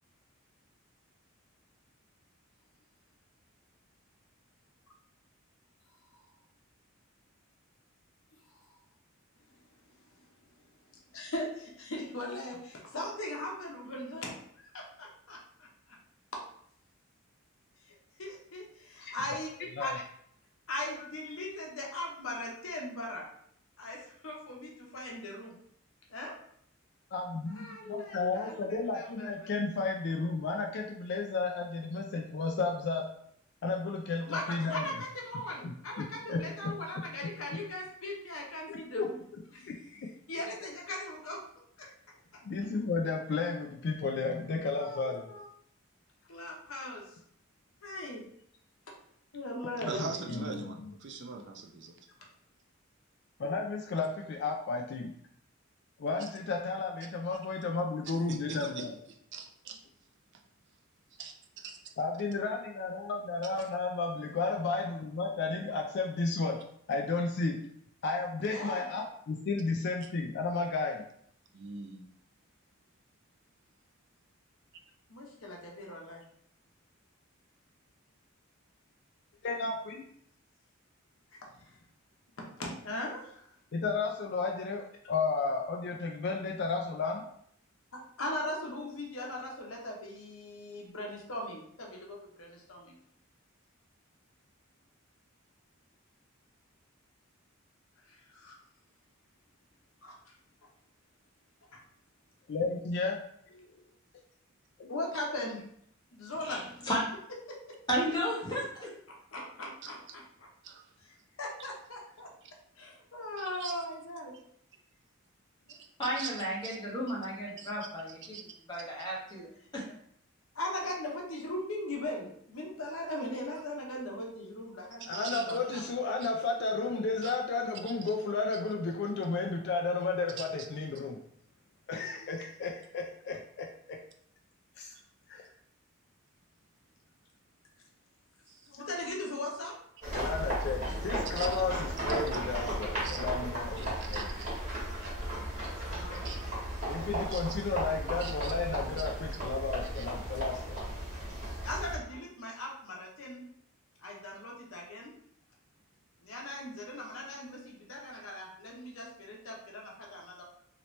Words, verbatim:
Well, something happened over there. I, I I deleted the app bara ten bara. I saw for me to find the room. Huh? Um, okay, so then I think I can find the room. And I can't believe that I get message WhatsApp that and I'm going to get the What? pin. I'm not the one. I'm not the better one. I'm like, can you guys beat me? I can't see the room. Yeah, let's take a cut go. This is what they're playing with people there. Take a lot of Clubhouse. Hey. الحاسب شنو يا جماعة؟ في شنو الحاسب بالضبط؟ When I miss classic the app, I think. Once it atala later, more point of up the room later. I've been running around, around, around. Because I didn't accept this one. I don't see. I update my app, it's still the same thing. And I'm a guy. Mm. مشكلة كبيرة والله. Can I quit? Huh? Ita rasul ajre audio tekbel ita rasulan. Ana rasul u video ana rasul leta bi brainstorming. Ita bi go bi brainstorming. Yeah. What happened? Zola. I know. Finally, I get the room and I get dropped by the by the app too. أنا قاعد نفتش روم من قبل من ثلاثة من هنا أنا قاعد نفتش روم لحد أنا فتش أنا فاتح روم ده ذات أنا قوم قفل أنا أقول بكون تومين بتاع أنا ما أدري فاتح اثنين روم. أنت لقيته في واتساب؟ أنا شايف. This clubhouse is if you consider like that, online, I'm gonna quit Clubhouse for the last time. I'm gonna delete my app, Marathon. I download it again. Let me just create up, get another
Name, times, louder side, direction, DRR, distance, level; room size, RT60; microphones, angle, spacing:
voice 1, 11.1-15.7 16.3-16.4 18.2-19.5 19.8-19.9 20.7-23.3 23.8-25.6 26.1-26.4 27.6-29.5 34.2-39.2 39.5-41.4 41.8-41.9 42.3-42.4 44.8-45.5 46.3-47.0 47.8-48.2 49.3-50.5 68.4-68.9 75.1-76.2 81.3-81.8 82.6-83.5 87.9-93.0 98.1-98.6 100.0-100.3 101.7-101.8 104.9-105.6 106.1-106.6 107.5-107.6 109.1-110.5 111.4-112.3 112.8-114.3 120.5-125.8 131.9-132.3 138.7-139.8 145.8-146.3 151.6-153.4 154.0-155.1 156.2-160.4, left 1 dB, 85° left, -1 dB, 0.8 m, -39 dB
voice 2, 19.6-20.0 27.1-33.0 33.6-34.9 35.6-36.7 38.7-39.1 39.6-39.8 42.4-45.3 49.8-50.1 53.4-55.1 56.0-58.9 62.0-66.6 66.9-67.5 68.0-71.0 79.4-80.0 83.7-87.2 102.5-103.2 103.5-103.7 104.8-104.9 125.1-131.2 131.9-134.0 134.8-134.9 135.3-135.5 138.8-138.9 140.1-144.3 146.9-150.8, left 4 dB, 55° left, 1 dB, 0.4 m, -33 dB
voice 3, 49.8-51.9 56.2-56.3 58.0-59.8 61.2-61.8 68.5-68.6 70.0-70.1 71.5-72.0 109.8-109.9 110.6-110.9 112.4-112.5 113.4-113.8 115.7-116.8 117.6-117.7 118.3-118.8 125.0-125.8 126.2-126.3 127.2-127.4 128.5-128.6 130.4-130.5 138.5-138.7 140.2-140.3 141.2-141.6 142.1-142.2 143.0-143.2 143.7-144.5 145.0-145.1 146.2-146.4 146.7-146.9 147.3-147.5 148.2-148.5 149.9-150.1, right 5 dB, 60° right, 3 dB, 0.5 m, -43 dB
voice 4, 107.9-108.9 116.0-118.4 118.7-119.8, equal, 20° left, -5 dB, 1.0 m, -33 dB
sound 1, 140.0-152.0, equal, 35° right, 1.5 m, -35 dB
2.9 x 2.8 x 3.1 m, 0.67 s
head